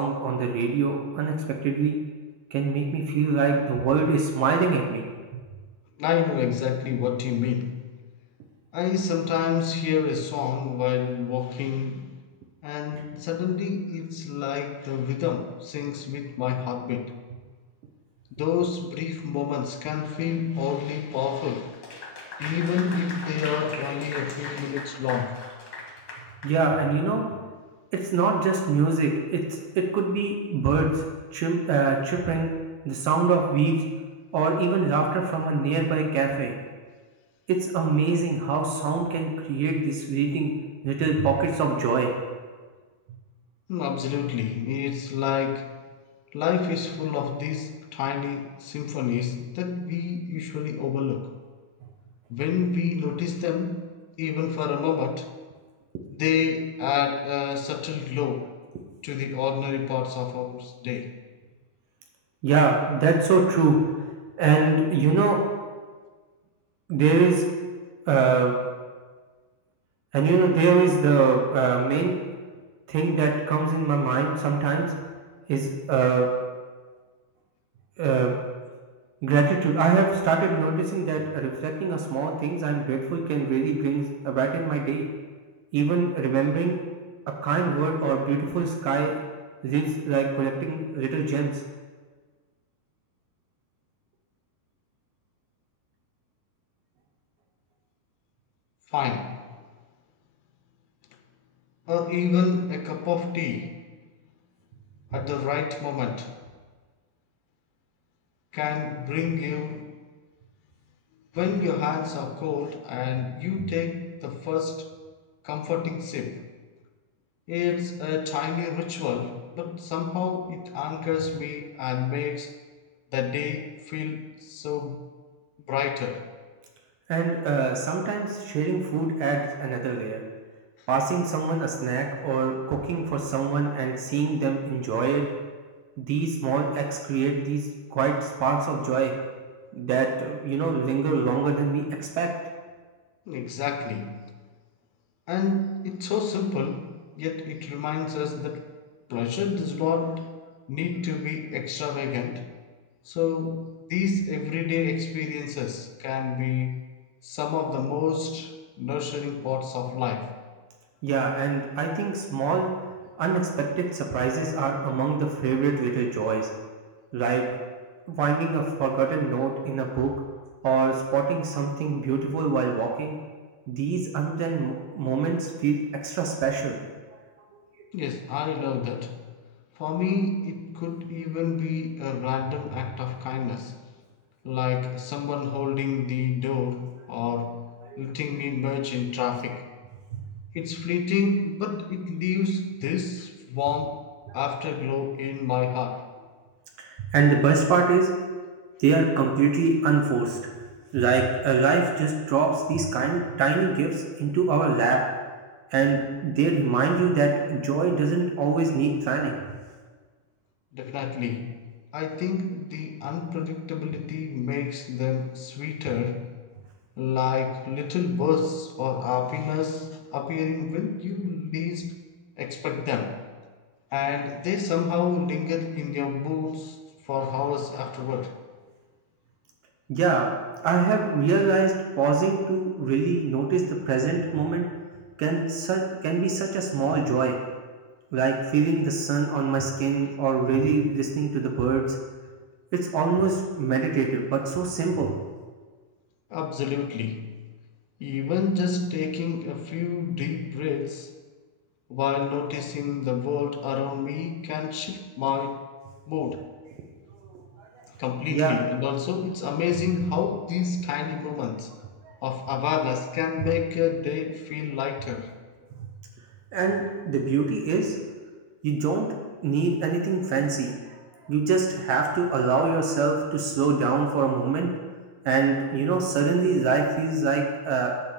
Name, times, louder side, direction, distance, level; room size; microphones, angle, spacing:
voice 1, 0.0-2.0 2.5-5.0 5.3-5.4 26.4-27.2 27.9-31.0 31.3-32.5 32.9-33.8 34.3-36.5 37.5-40.5 40.8-42.1 62.4-63.8 64.4-65.4 66.9-67.4 68.1-68.5 70.1-72.2 72.9-74.9 75.5-76.3 78.0-78.4 79.2-85.0 85.7-86.8 87.4-89.2 89.6-91.5 105.1-105.2 127.1-130.2 130.9-135.2 136.0-137.6 137.9-139.1 139.7-142.3 161.0-162.7 163.2-166.5 167.1-167.4 168.1-170.1 170.6-173.2 173.7-176.8 187.9-188.1 196.8-198.1 198.8-200.4 200.9-205.0 205.7-209.4 229.9-230.4 230.6-234.7 235.2-237.4 238.1-242.0 242.7-245.1 257.7-257.8 258.3-258.6 262.0-262.1 266.5-268.0 268.6-269.1 269.4-270.7 271.3-274.7 275.3-278.0, right 5 dB, 75° right, 2.2 m, -24 dB
voice 2, 6.0-7.9 8.7-12.2 12.6-17.2 18.4-21.8 22.4-25.4 43.7-45.8 46.3-51.4 52.3-53.8 54.2-55.3 56.2-58.5 59.0-61.2 98.9-99.5 101.9-103.8 105.1-106.4 108.5-109.9 111.3-114.9 115.4-116.5 117.5-122.5 123.1-125.0 125.7-126.2 143.3-144.2 145.3-148.7 149.1-150.4 150.7-152.5 153.1-156.8 157.2-160.3 177.9-179.2 179.8-183.8 184.5-189.7 190.5-194.0 194.3-196.1 210.7-211.6 211.9-216.4 217.0-222.0 222.4-223.2 223.9-226.8 227.0-228.4 246.3-247.3 248.0-251.1 251.9-255.7 256.1-256.4 258.0-261.7 262.2-265.3, left 8 dB, 90° left, 2.0 m, -28 dB
Clapping / Applause, 21.7-26.6, left 3 dB, 65° left, 1.3 m, -38 dB
10.5 x 3.8 x 7.1 m
omnidirectional pair, 4.6 m